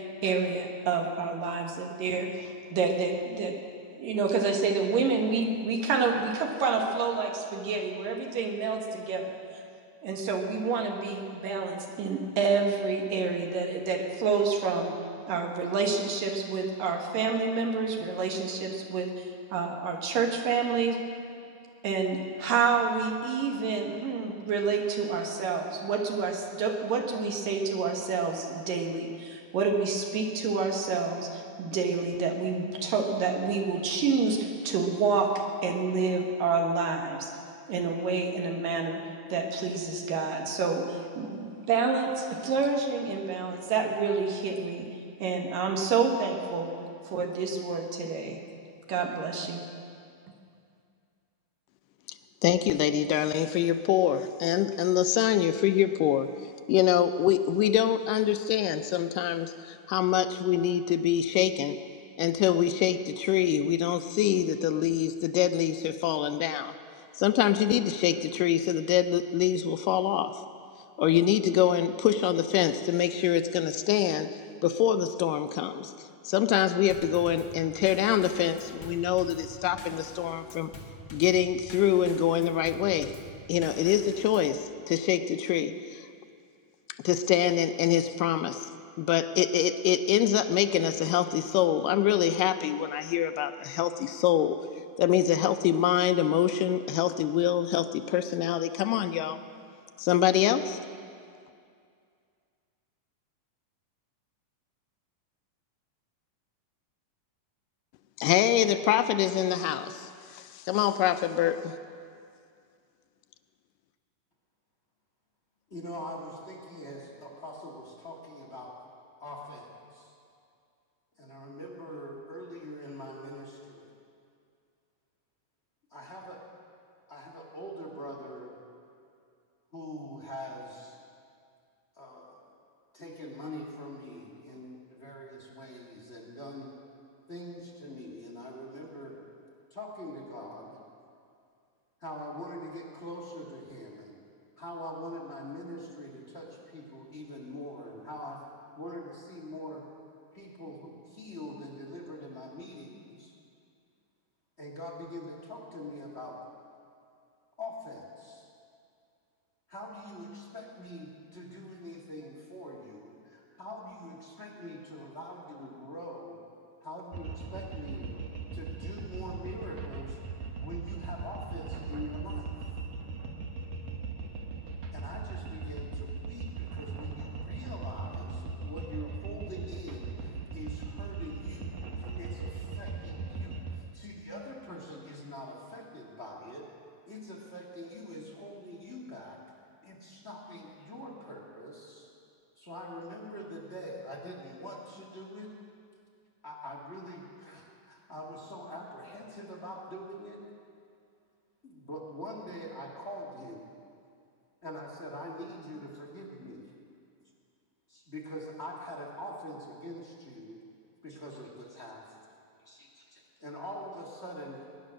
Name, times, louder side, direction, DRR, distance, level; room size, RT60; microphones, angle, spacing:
voice 1, 0.0-3.5 3.9-9.4 10.0-14.9 15.3-19.3 19.5-21.0 21.8-35.3 35.6-37.3 37.7-39.0 39.3-44.9 45.2-46.7 47.1-48.4 48.9-49.6, right 5 dB, 85° right, 2 dB, 3.1 m, -28 dB
voice 2, 52.4-56.3 56.7-61.8 62.2-66.7 67.2-70.3 71.0-75.9 76.2-80.7 81.1-83.1 83.5-86.1 87.0-88.7 89.0-94.6 95.0-99.4 100.0-100.8 108.2-111.7, left 11 dB, 85° left, 10 dB, 2.2 m, -25 dB
Drum kit / Snare drum / Bass drum, 76.9-84.6, left 1 dB, 60° left, 1.2 m, -45 dB
voice 3, 115.7-118.7 119.2-120.1 121.1-123.9 125.9-126.4 127.1-128.6 129.7-131.0 131.9-132.6 132.9-136.7 137.3-139.2 139.7-140.8 142.0-144.2 144.6-148.4 148.7-149.8 150.3-153.3 154.6-156.4 157.6-158.5 159.7-166.4 166.8-168.1 168.5-170.2 170.5-172.7 174.9-186.7 187.0-189.4 189.8-192.1 192.5-195.5 196.4-200.4 201.6-203.7 204.6-206.7 207.9-210.6 211.0-212.1 212.6-214.6, left 1 dB, 25° left, -2 dB, 1.6 m, -43 dB
sound 1, 167.1-183.8, right 4 dB, 65° right, 1.8 m, -38 dB
21.0 x 10.5 x 6.4 m, 2.4 s
omnidirectional pair, 3.8 m